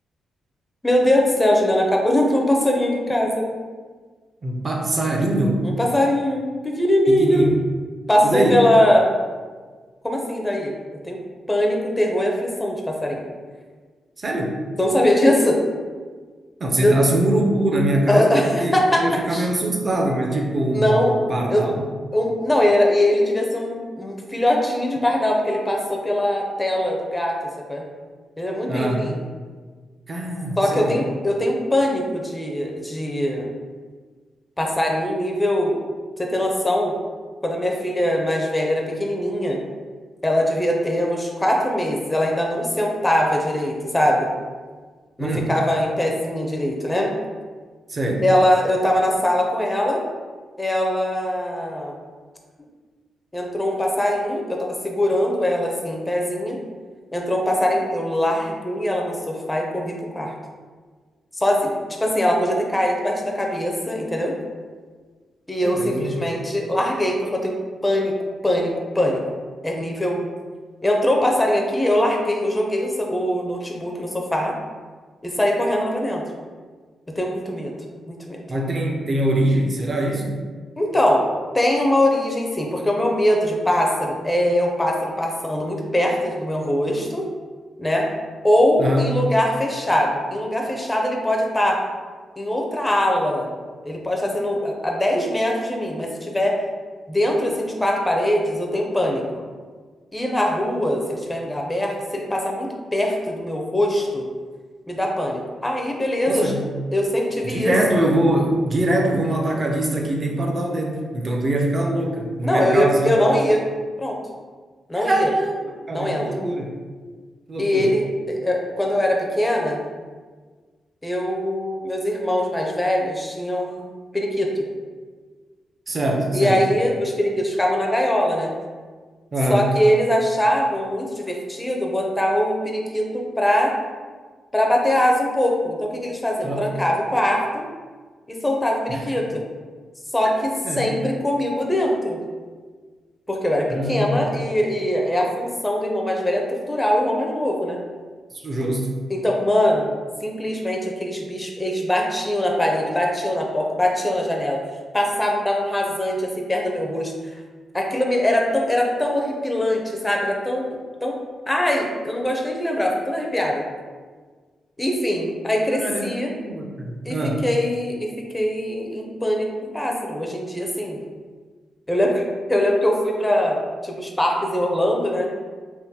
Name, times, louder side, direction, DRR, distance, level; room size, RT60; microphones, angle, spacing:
voice 1, 0.8-3.5 5.6-7.4 8.1-9.1 10.0-10.7 11.0-11.2 11.5-13.2 14.8-15.6 16.8-17.0 18.1-19.0 19.3-19.5 20.7-21.2 21.5-21.7 22.1-27.4 27.7-27.8 28.4-29.1 30.6-33.5 34.6-35.8 36.2-36.9 37.4-39.6 40.2-44.3 45.2-47.1 48.2-50.0 50.6-51.9 53.3-56.6 57.1-60.3 61.3-64.3 65.5-67.6 67.8-68.1 68.4-69.2 69.6-70.2 70.8-74.5 75.2-76.2 77.1-77.7 78.1-78.4 80.8-81.2 81.5-87.3 87.8-88.1 88.4-91.8 92.4-93.5 93.8-96.6 97.1-99.4 100.1-104.2 104.9-106.5 106.9-107.7 112.4-113.7 114.0-114.2 114.9-115.3 115.9-116.3 117.6-119.8 121.0-123.8 124.1-124.5 126.3-128.5 129.5-133.7 134.5-137.6 138.3-139.4 140.1-140.3 140.8-142.2 143.3-147.8 149.1-149.9 150.2-154.6 154.9-157.3 157.7-161.2 161.5-163.6 164.8-166.3 167.0-167.2 167.4-171.0 171.9-172.2 172.5-175.3, left 1 dB, 10° left, 0 dB, 0.5 m, -22 dB
voice 2, 4.4-5.7 7.1-7.5 8.2-8.6 14.2-14.6 16.6-18.8 19.0-21.8 28.7-29.1 30.1-31.0 45.2-45.5 47.9-48.2 65.6-66.2 78.5-80.4 88.8-89.2 106.3-106.8 107.4-113.1 114.9-116.7 117.5-117.9 125.9-126.6 129.3-129.7 136.4-136.7 138.9-139.1 140.6-140.9 143.7-144.3 148.3-148.9 165.8-167.5, right 1 dB, 35° right, 1 dB, 0.6 m, -23 dB
3.6 x 2.5 x 2.8 m, 1.5 s
cardioid pair, 95°, 0 cm